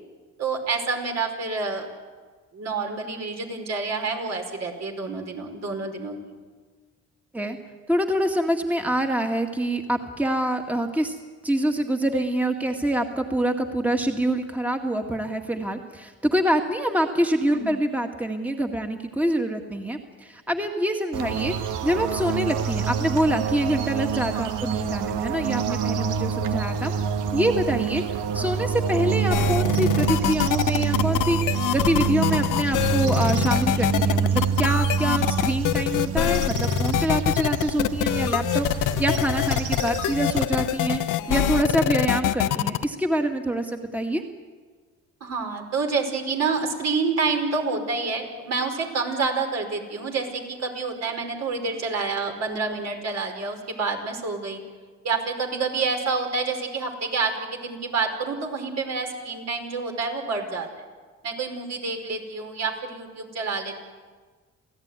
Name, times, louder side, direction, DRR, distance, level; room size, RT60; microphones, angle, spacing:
voice 1, 0.4-1.9 2.5-6.2 17.5-17.8 24.3-24.6 25.7-26.1 28.3-28.6 45.2-54.6 55.0-60.9 61.2-63.8, right 4 dB, 60° right, 2 dB, 5.2 m, -28 dB
voice 2, 7.9-11.2 11.4-21.5 21.8-26.9 27.3-44.2, right 1 dB, 5° right, 4 dB, 1.9 m, -25 dB
sound 1, 21.1-40.4, right 7 dB, 85° right, 1.4 m, -27 dB
sound 2, 29.3-42.8, left 13 dB, 85° left, 0.9 m, -25 dB
27.5 x 16.5 x 9.7 m, 1.5 s
cardioid pair, 90°, 30 cm